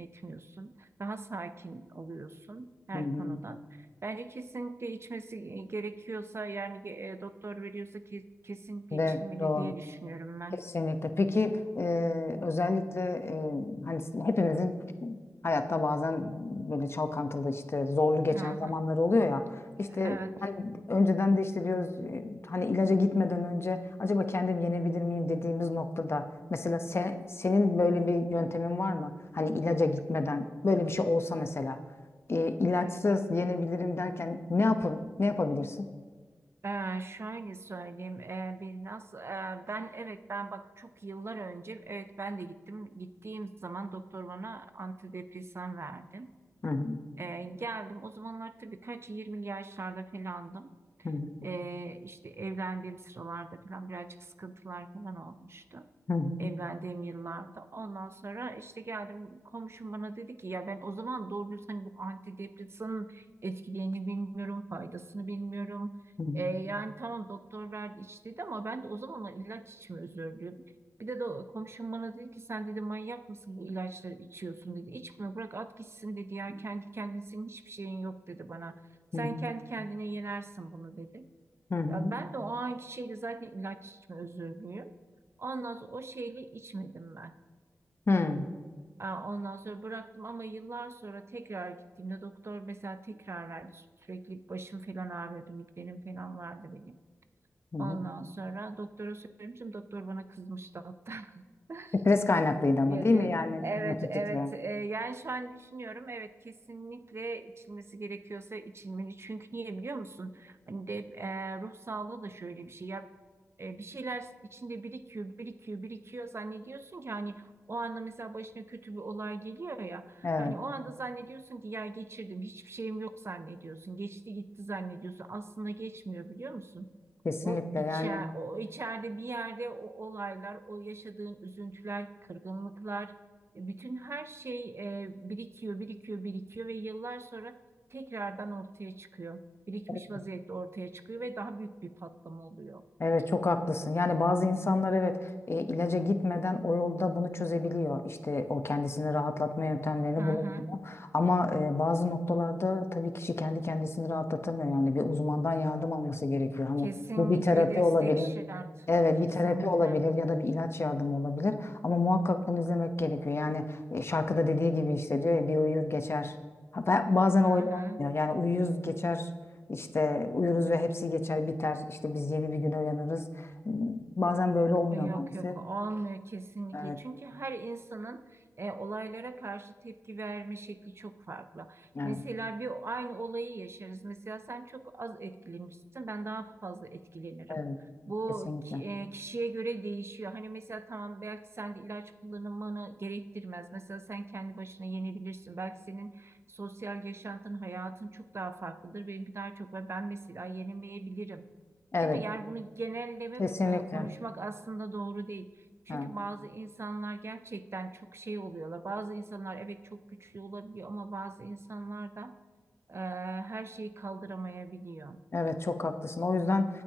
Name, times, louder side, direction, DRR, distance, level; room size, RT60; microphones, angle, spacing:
voice 1, 0.0-10.6 18.3-18.8 19.8-20.3 32.8-32.9 36.6-46.3 47.2-50.7 51.0-51.1 51.4-55.9 56.4-66.0 66.3-70.6 71.0-78.7 79.1-81.3 81.9-84.9 85.4-87.3 89.0-97.0 97.8-101.4 101.7-101.9 102.8-103.3 103.6-113.1 113.6-126.9 127.4-133.1 133.5-137.6 137.9-139.4 139.7-142.8 150.2-150.7 156.8-158.9 159.2-160.0 167.4-168.0 174.9-187.6 188.1-201.5 202.0-212.3 212.9-215.2, right 3 dB, 50° right, 10 dB, 0.6 m, -39 dB
voice 2, 2.9-3.4 8.9-9.7 10.5-26.2 26.5-31.8 32.3-35.9 46.6-47.0 51.0-51.5 56.1-56.5 66.2-66.4 79.1-79.5 81.7-82.1 88.1-88.5 97.7-98.0 101.9-104.0 104.3-104.5 120.2-120.5 127.2-128.2 139.9-140.0 143.0-156.9 157.2-158.3 158.9-166.3 166.7-169.3 169.7-175.5 176.7-177.0 182.0-182.2 187.5-187.8 188.5-188.8 201.9-202.2 203.4-204.1 205.9-206.1 215.3-216.7, left 3 dB, 50° left, 8 dB, 0.8 m, -29 dB
21.5 x 8.5 x 2.8 m, 1.4 s
wide cardioid pair, 65°, 6 cm